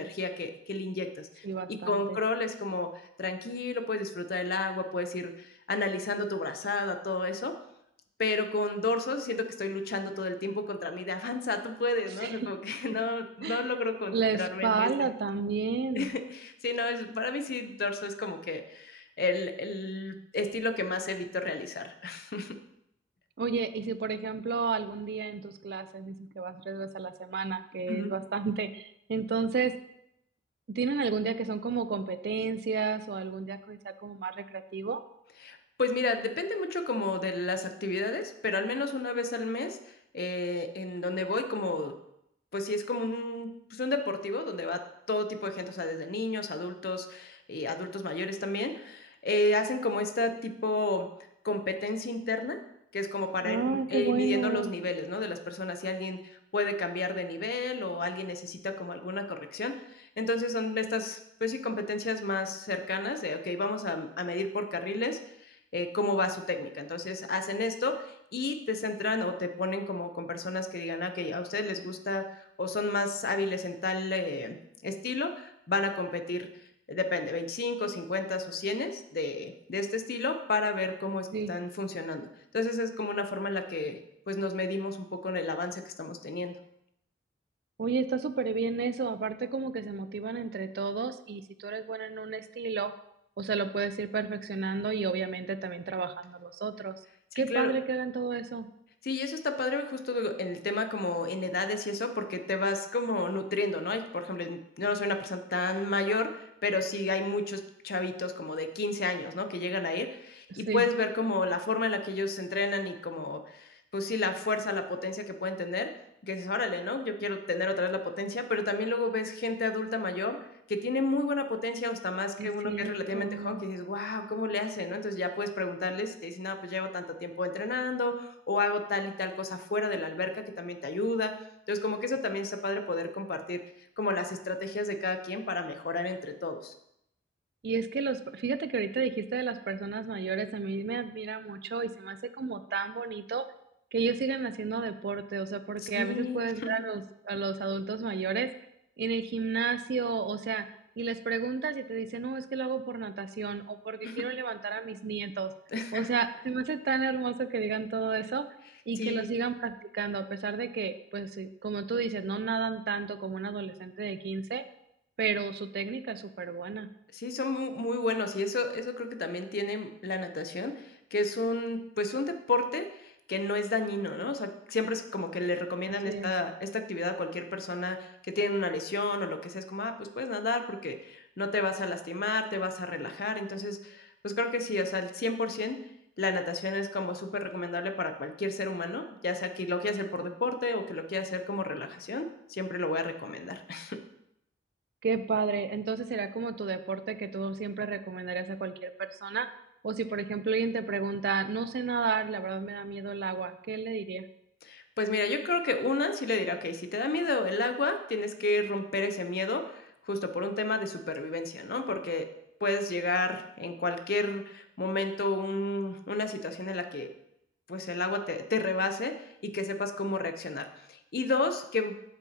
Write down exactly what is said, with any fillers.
energía que que le inyectas. Sí, Y con bastante. crawl es como tranquilo, puedes disfrutar el agua, puedes ir analizando tu brazada, todo eso, pero con dorso siento que estoy luchando todo el tiempo contra mí de avanza, tú puedes, ¿no? O sea, como que no no logro La concentrarme en espalda ese. también. Sí, no, es para mí sí, dorso es como que el el estilo que más evito realizar. Oye, y si por ejemplo algún día en tus clases dices que vas tres veces a la semana, que es Ujú. bastante, entonces, ¿tienen algún día que son como competencias o algún día que sea como más recreativo? Pues mira, depende mucho como de las actividades, pero al menos una vez al mes, eh, en donde voy como, pues sí es como un, pues un deportivo donde va todo tipo de gente, o sea, desde niños, adultos y adultos mayores también, eh, hacen como esta tipo competencia interna, que es como para ir, Ah, qué eh, midiendo los bueno. niveles, ¿no? De las personas, si alguien puede cambiar de nivel o alguien necesita como alguna corrección. Entonces son estas, pues sí, competencias más cercanas de, okey, vamos a a medir por carriles, eh, cómo va su técnica. Entonces hacen esto y te centran o te ponen como con personas que digan, ah, okey, a ustedes les gusta o son más hábiles en tal eh, estilo, van a competir, depende, veinticinco, cincuenta o cienes de, de este estilo para ver cómo Sí. están funcionando. Entonces es como una forma en la que pues nos medimos un poco en el avance que estamos teniendo. Oye, está súper bien eso, aparte como que se motivan entre todos y si tú eres buena en un estilo, o sea, lo puedes ir perfeccionando y obviamente también trabajando los otros. Sí, Qué padre que claro. hagan todo eso. Sí, y eso está padre justo en el tema como en edades y eso, porque te vas como nutriendo, ¿no? Y, por ejemplo, yo no soy una persona tan mayor, pero sí hay muchos chavitos como de quince años, ¿no? Que llegan a ir y puedes Sí. ver como la forma en la que ellos se entrenan y como, pues sí, la fuerza, la potencia que pueden tener, que dices, órale, ¿no? Yo quiero tener otra vez la potencia, pero también luego ves gente adulta mayor que tiene muy buena potencia, hasta más que Es uno que es relativamente joven, que cierto. dices, guau, ¿cómo le hace, no? Entonces ya puedes preguntarles, y te dicen, no, pues llevo tanto tiempo entrenando, o hago tal y tal cosa fuera de la alberca que también te ayuda. Entonces, como que eso también está padre poder compartir como las estrategias de cada quien para mejorar entre todos. Y es que los fíjate que ahorita dijiste de las personas mayores, a mí me admira mucho y se me hace como tan bonito que ellos sigan haciendo deporte, o sea, porque a veces Sí. puedes ver a los a los adultos mayores en el gimnasio, o sea, y les preguntas y te dicen: "No, es que lo hago por natación o porque quiero levantar a mis nietos". O sea, se me hace tan hermoso que digan todo eso y que lo Sí. sigan practicando, a pesar de que, pues, sí, como tú dices, no nadan tanto como un adolescente de quince, pero su técnica es superbuena. Sí, son mu muy buenos, y eso eso creo que también tiene la natación, que es un, pues, un deporte que no es dañino, ¿no? O sea, siempre es como que le recomiendan Así es. esta esta actividad a cualquier persona que tiene una lesión o lo que sea, es como, ah, pues puedes nadar porque no te vas a lastimar, te vas a relajar. Entonces, pues creo que sí, o sea, al cien por ciento la natación es como súper recomendable para cualquier ser humano, ya sea que lo quiera hacer por deporte o que lo quiera hacer como relajación, siempre lo voy a recomendar. Qué padre. Entonces, ¿será como tu deporte que tú siempre recomendarías a cualquier persona? O si, por ejemplo, alguien te pregunta: "No sé nadar, la verdad me da miedo el agua", ¿qué le dirías? Pues mira, yo creo que una sí le diría, okey, si te da miedo el agua, tienes que romper ese miedo, justo por un tema de supervivencia, ¿no? Porque puedes llegar en cualquier momento un una situación en la que, pues, el agua te te rebase y que sepas cómo reaccionar. Y dos, que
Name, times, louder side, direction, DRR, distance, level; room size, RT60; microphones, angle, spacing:
voice 1, 0.0-2.9 3.2-7.5 8.2-15.1 15.9-22.6 27.9-28.1 35.4-41.9 42.5-44.8 45.1-51.1 51.4-52.6 52.9-65.2 65.5-74.6 74.8-76.5 76.9-82.3 82.5-84.0 84.3-86.5 97.3-97.7 99.0-115.9 116.2-120.4 120.7-131.3 131.7-133.6 134.0-136.7 145.9-146.7 154.0-154.3 155.7-156.1 159.0-159.3 167.1-178.1 178.4-185.8 186.2-194.0 204.7-212.3 212.6-217.1 217.7-221.9, left 2 dB, 60° left, 9 dB, 0.6 m, -31 dB
voice 2, 1.4-2.2 12.2-12.4 13.4-13.7 14.1-16.1 23.4-29.7 30.8-35.0 53.4-54.7 81.3-81.5 87.8-92.9 93.4-97.0 97.4-98.7 110.5-110.9 122.4-123.6 137.6-143.5 143.9-148.5 149.0-150.7 151.0-155.5 155.9-158.5 158.9-164.6 165.2-166.9 175.9-176.3 195.0-199.5 199.8-204.2, right 5 dB, 60° right, 13 dB, 0.4 m, -32 dB
7.8 x 7.3 x 2.8 m, 0.75 s
head